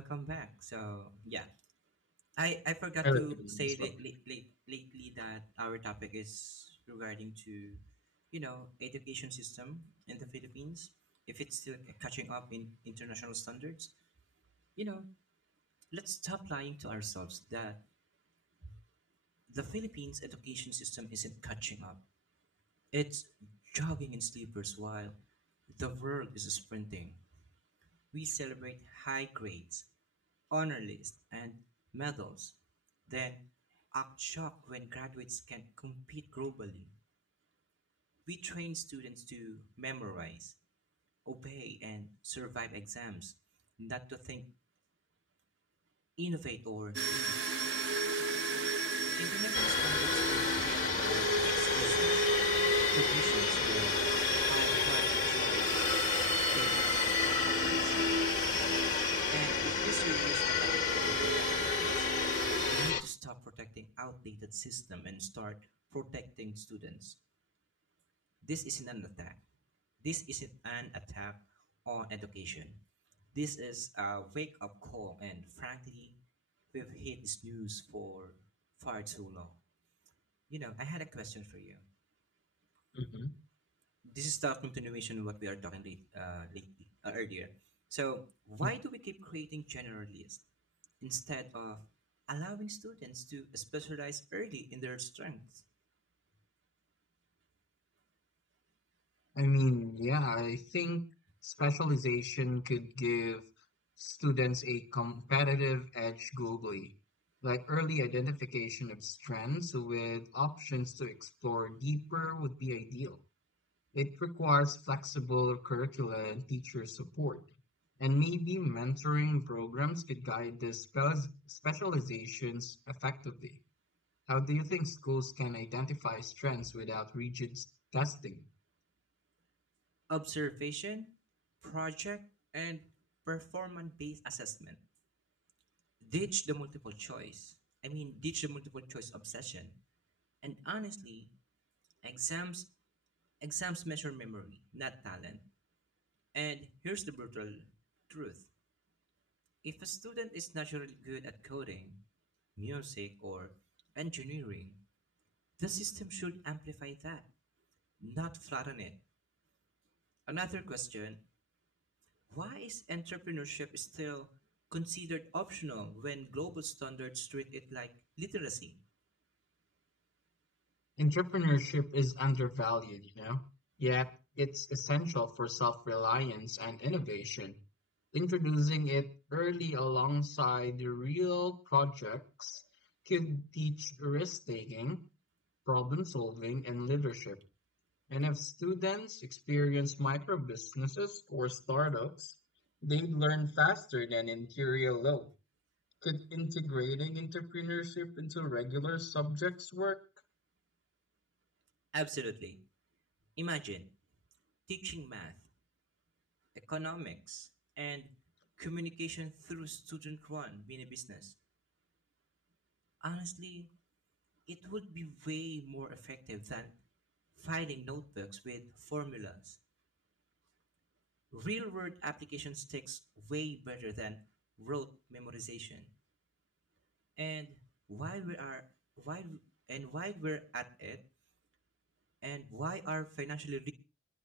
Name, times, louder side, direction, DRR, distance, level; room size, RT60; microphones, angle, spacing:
voice 1, 0.0-1.5 2.4-3.3 3.6-7.8 8.3-10.9 11.3-13.9 14.8-15.0 15.9-17.8 18.6-18.7 19.5-22.0 22.9-25.1 25.7-27.2 28.1-29.8 30.5-31.5 31.9-32.5 33.1-33.4 33.9-36.9 38.3-40.5 41.3-43.3 43.8-44.4 46.2-47.4 49.2-52.3 52.9-54.0 54.4-55.6 56.5-57.9 59.3-62.1 62.7-65.6 65.9-67.1 68.4-69.3 70.0-71.3 71.9-72.7 73.3-76.1 76.7-78.3 78.8-79.5 80.5-81.8 84.0-86.6 87.0-87.5 87.9-90.3 91.0-91.8 92.3-95.4 130.1-131.1 131.6-132.2 132.5-132.8 133.3-134.8 136.0-137.5 137.8-139.7 140.4-141.3 142.0-142.6 143.4-145.4 146.3-147.7 148.1-148.3 149.6-152.0 152.6-153.5 154.0-154.7 155.6-157.2 158.0-158.9 160.3-161.2 162.3-164.3 164.7-167.9 168.2-168.8 201.9-202.6 203.4-203.9 204.7-205.3 206.7-207.5 207.8-208.1 208.6-211.3 213.0-213.7 214.5-216.7 217.4-219.6 221.3-224.2 224.6-225.9 227.2-227.6 227.9-228.6 229.0-229.4 229.7-231.0 232.2-233.7, right 3 dB, 85° right, 4 dB, 2.0 m, -41 dB
voice 2, 3.0-3.9 82.9-83.3 99.3-101.0 101.4-103.4 104.0-106.9 107.4-113.2 113.9-117.4 118.0-122.7 123.0-123.5 124.3-127.6 127.9-128.4 171.0-173.4 173.8-174.1 174.4-177.6 178.1-179.0 179.3-182.6 183.1-185.0 185.7-187.4 188.1-192.3 192.8-195.2 196.0-200.0, left 2 dB, 65° left, 8 dB, 1.4 m, -34 dB
sound 1, 46.9-62.9, right 3 dB, 60° right, 1.4 m, -34 dB
sound 2, 49.5-63.0, left 6 dB, 40° left, 1.8 m, -31 dB
23.5 x 12.5 x 3.0 m, 0.32 s
head